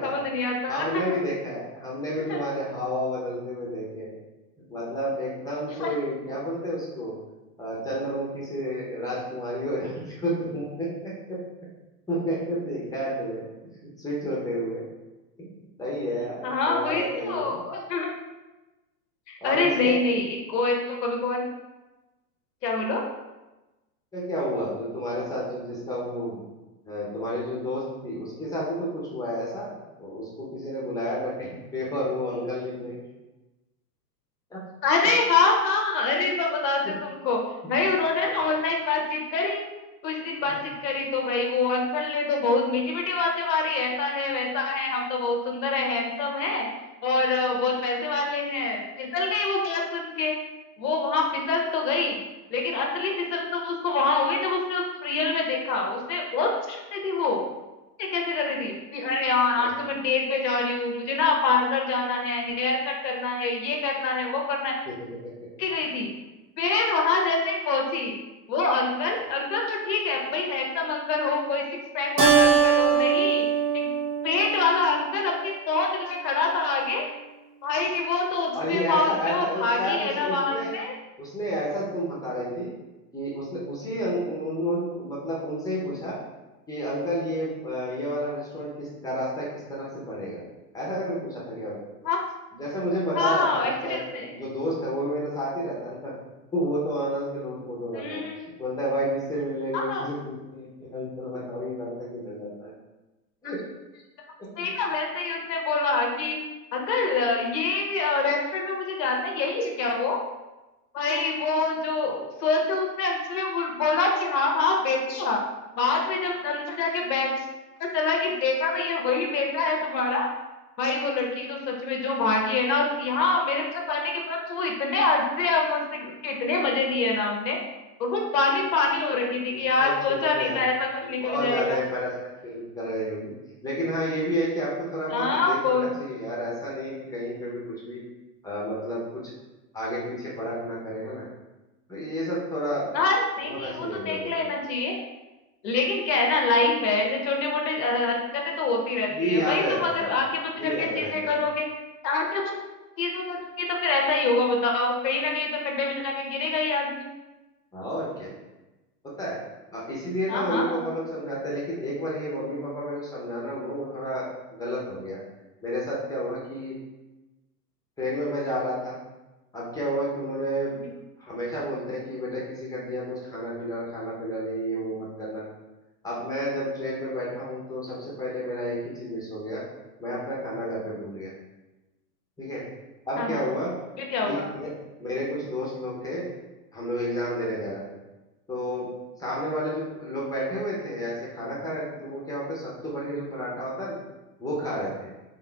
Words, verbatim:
समझ नहीं हमने आता। भी देखा है, हमने भी तुम्हारे हाव बदलते हुए देखे हैं। मतलब एकदम से क्या बोलते हैं उसको, अ, चंद्रमुखी से राजकुमारी हो जाती हो तुम। मैंने देखा है तुम्हें स्विच होते हुए। सही है यार, हाँ कमाल वही है तुम तो। लोग। और अरे नहीं उसका नहीं, कोई तो कभी कभार। क्या बोलो। क्या हुआ जो तुम्हारे साथ, जो जिसका वो अ, तुम्हारी जो दोस्त थी उसके साथ भी तो कुछ हुआ है ऐसा। उसको किसी ने बुलाया था टेंट पे और वो अंकल निकले। अरे हाँ हाँ, अरे मैं बताती हूँ तुमको। भाई उन्होंने ना ऑनलाइन बातचीत करी, कुछ दिन बातचीत करी, तो भाई वो अंकल ने तो बहुत मीठी मीठी बातें मारी, ऐसा है वैसा है, हम तो बहुत सुंदर है, हैंडसम है, और अ, बहुत पैसे वाले हैं। फिसल गई वो बात सुन के। वो वहां फिसल तो गई, लेकिन असली फिसल तो उसको वहां हुई जब उसने उसको रियल में देखा। उसने बहुत खुश कर रही थी वो। ये कैसे कर रही थी कि अरे यार आज तो मैं डेट पे जा रही हूँ, मुझे ना पार्लर जाना है, हेयर कट करना है, ये करना है, वो करना है, के गई थी। फिर वहां जैसे ही पहुंची, वो अंकल अंकल तो ठीक है भाई, हैंडसम अंकल हो, कोई सिक्स पैक वाला अंकल हो, नहीं, एक पेट वाला अंकल अपनी पहुंच लिए खड़ा था आगे। भाई वो तो और ये ऐसा बेफालतू वो ऐसा भागी शायद है उस, ना वहां उसने से। उसने ऐसा, तुम बता रही थी कि उसने उसी अं, उन, उन, मतलब उनसे ही पूछा कि अंकल ये अ, ये वाला रेस्टोरेंट किस का रास्ता किस तरफ से पड़ेगा, ऐसा करके पूछा था क्या। हाँ जैसे मुझे बता रहा था हाँ, उसका एक्चुअली उसने। जो दोस्त है वो भी मेरे साथ ही रहता है ना। वो तो आनंद से रोज फोटो लाता है, हम्म। बोलता है भाई जिससे मिलने गए हाँ, उसी से पूछते हैं कि अंकल बताओ ये रास्ता किधर जाता है। नहीं ना, वैसे ही उसने बोला कि अंकल ये रेस्टोरेंट में मुझे जाना है, यही है क्या वो। भाई वो जो सोचो, उसने एक्चुअली बोला कि हाँ हाँ बेटा। बाद में जब अंदर जाके बैठ पता चला कि बेटा तो ये वही बेटा है तुम्हारा। भाई वो लड़की तो सच में जो भागी है ना, यहाँ मेरे पास आने के बाद तो वो इतने हद से हम उससे उसके इतने मजे लिए ना हमने। और वो पानी पानी हो रखी थी कि यार भाई सोचा नहीं था शुक्रिया, ऐसा कुछ तुम निकल बहुत ज्यादा जाएगा। एम्बेरसमेंट फील कर रही होगी। लेकिन हाँ ये भी है कि आपको थोड़ा बहुत तो हाँ देख लेना बहुत। चाहिए यार, ऐसा नहीं है कि कहीं पे भी कुछ भी अ, मतलब कुछ आगे पीछे पड़ा ना करे, है ना। तो ये सब थोड़ा हाँ नहीं होना नहीं, वो चाहिए तो हम देख लोगों को। लेना चाहिए। लेकिन क्या है ना, लाइफ है, ऐसे छोटे मोटे हरकतें तो होती रहती दिल है याद भाई। तुम रहता अगर है, आंखें बंद दिल करके याद चीजें रहता है। करोगे, आंखें बंद करके चीजें करोगे तो फिर ऐसा ही होगा, बताओ, कहीं ना कहीं तो खड्डे में जाके गिरेगा ही आदमी। हाँ और क्या, होता है। अ, इसीलिए ना हाँ मम्मी हाँ। पापा लोग समझाते हैं, लेकिन एक बार ये मम्मी पापा का जो समझाना हुआ वो थोड़ा गलत हो गया। मेरे साथ क्या हुआ कि ट्रेन में मैं जा रहा था। अब क्या हुआ कि उन्होंने हम्म। हमेशा बोलते हैं कि बेटा किसी का दिया कुछ खाना पीना खाना पीना नहीं है वो मत करना। अब मैं जब ट्रेन में बैठा हूँ तो सबसे पहले मेरा एक ही चीज मिस हो गया, मैं अपना खाना घर पे भूल गया। ठीक है। अब हाँ क्या हाँ। हुआ फिर क्या कि होगा। मे, मेरे कुछ दोस्त लोग थे, हम लोग एग्जाम देने जा रहे थे। तो सामने वाले जो लोग बैठे हुए थे ऐसे खाना खा रहे थे, तो वो क्या होता है सत्तू भर के जो पराठा होता है ना वो खा रहे थे।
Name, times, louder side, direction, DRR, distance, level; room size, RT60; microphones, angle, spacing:
voice 1, 0.0-1.2 2.3-2.4 5.8-5.9 16.4-18.1 19.3-21.4 22.6-23.0 34.8-37.4 37.7-39.6 40.0-46.7 47.0-50.3 50.8-52.2 52.5-57.4 58.0-64.7 65.6-66.1 66.6-68.2 68.5-71.6 71.9-73.5 73.7-73.9 74.2-77.0 77.6-80.9 92.0-92.2 93.1-94.3 97.9-98.5 99.7-100.1 104.6-106.4 106.7-110.2 110.9-115.4 115.8-117.4 117.8-120.3 120.8-127.6 128.0-131.8 135.1-135.9 142.9-145.0 145.6-151.6 152.0-152.6 153.0-157.1 160.3-160.9 183.2-183.5 184.0-184.5, left 3 dB, 85° left, 1 dB, 0.9 m, -25 dB
voice 2, 0.7-4.1 4.7-7.2 7.6-11.4 12.1-13.4 13.8-14.8 15.4-17.6 19.4-19.9 24.1-26.4 26.9-33.0 34.5-34.6 38.3-38.4 40.4-40.6 59.6-59.7 64.9-65.0 69.1-69.2 78.5-80.7 81.2-82.7 83.1-86.2 86.7-90.4 90.7-91.8 92.5-94.0 94.3-96.1 96.5-98.2 98.6-102.7 103.4-103.6 129.5-130.6 131.2-133.3 133.6-138.0 138.4-139.3 139.7-141.2 141.9-142.9 143.4-144.4 149.1-150.1 150.5-151.3 157.7-158.3 159.2-159.4 159.7-165.2 165.6-166.7 168.0-169.0 169.5-170.7 171.2-175.4 176.0-179.6 180.0-181.3 182.4-182.6 183.1-183.7 184.2-184.7 185.0-186.3 186.7-187.8 188.5-188.9 189.2-194.0 194.4-195.1, equal, 10° left, -6 dB, 0.6 m, -31 dB
Keyboard (musical), 72.2-75.1, right 7 dB, 65° right, 1.0 m, -22 dB
3.9 x 3.5 x 2.2 m, 1.1 s
hypercardioid pair, 115°, 48 cm